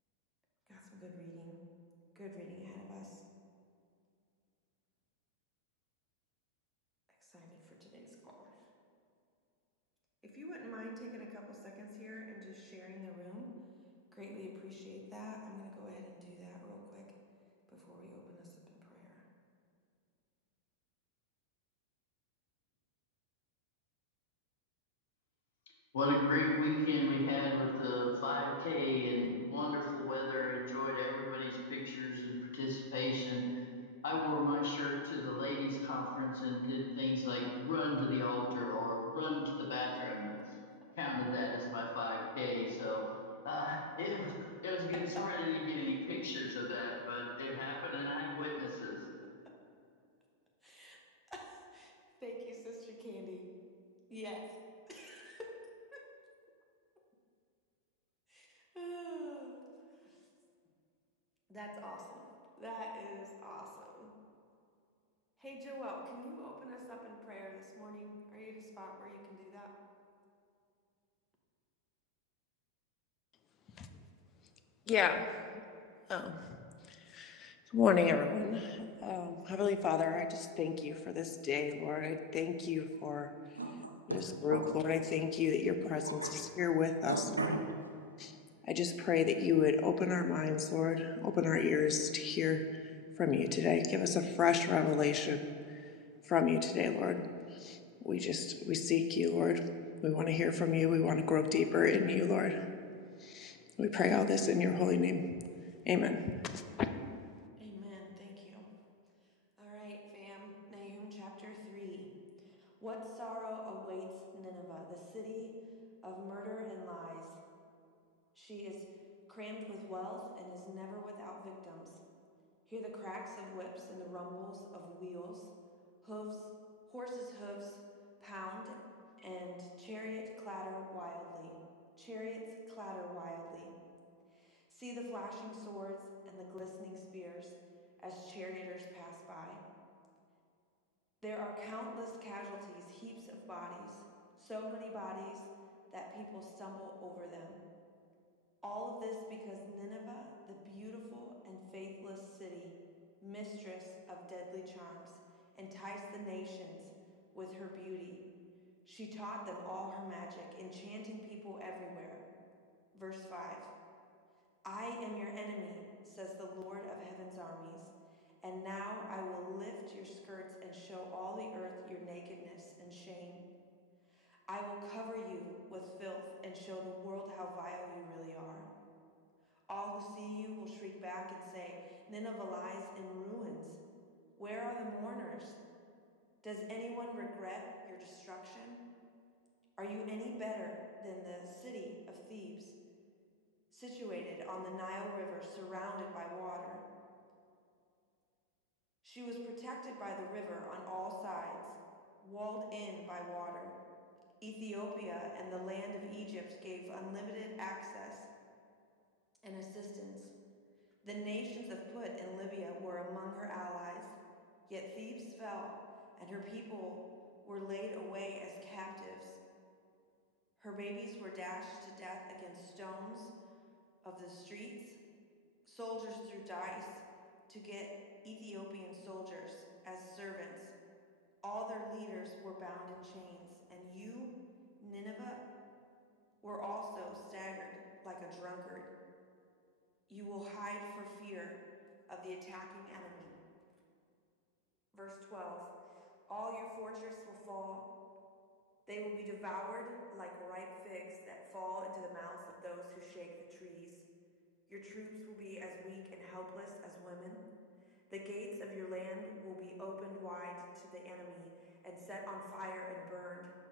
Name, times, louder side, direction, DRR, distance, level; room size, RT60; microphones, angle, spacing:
voice 1, 0.7-1.6 2.1-3.2 7.2-8.6 10.2-13.5 14.1-17.1 17.7-19.2 40.4-40.5 49.2-49.3 50.6-51.0 51.3-51.9 52.2-53.5 54.1-54.4 54.9-55.5 55.9-56.0 58.3-59.6 59.9-60.3 61.5-62.3 62.6-64.1 65.4-69.7 107.6-108.7 109.6-112.1 112.4-115.5 116.0-117.4 118.3-119.0 119.3-121.9 122.7-125.5 126.0-126.5 126.9-127.8 128.2-128.8 129.2-131.6 132.0-133.7 134.3-137.5 138.0-139.6 141.2-144.0 144.4-145.5 145.9-147.6 148.6-152.7 153.2-155.1 155.5-156.9 157.3-158.2 158.9-162.2 162.9-163.7 164.6-173.4 174.1-178.7 179.7-183.8 184.4-185.6 186.4-188.8 189.8-192.7 193.7-196.8 199.0-201.7 202.2-203.7 204.4-208.3 209.4-210.3 211.0-214.1 214.7-215.7 216.2-217.0 217.4-219.4 220.6-223.3 224.0-225.0 225.7-227.0 227.5-227.9 228.2-230.7 231.4-234.3 234.8-235.4 236.4-237.8 238.0-238.9 240.1-241.6 242.1-243.4 244.9-247.8 248.9-254.0 254.7-257.5 257.9-263.5, left 1 dB, ahead, -3 dB, 1.0 m, -46 dB
voice 2, 25.9-33.6 34.0-40.3 41.0-43.0 43.4-49.1, left 2 dB, 60° left, 0 dB, 1.0 m, -36 dB
voice 3, 74.9-75.3 75.5-75.6 76.1-76.6 77.1-83.3 84.1-87.2 88.2-88.3 88.7-92.6 93.2-95.4 95.7-95.8 96.3-97.3 97.5-99.6 100.0-102.7 103.2-105.2 105.9-106.9, left 7 dB, 30° left, 8 dB, 0.4 m, -32 dB
voice 4, 83.6-84.7 86.0-86.3 87.1-87.8, right 2 dB, 80° right, 6 dB, 0.4 m, -36 dB
5.4 x 4.3 x 4.8 m, 2.3 s
figure-of-eight pair, 90°, 0 cm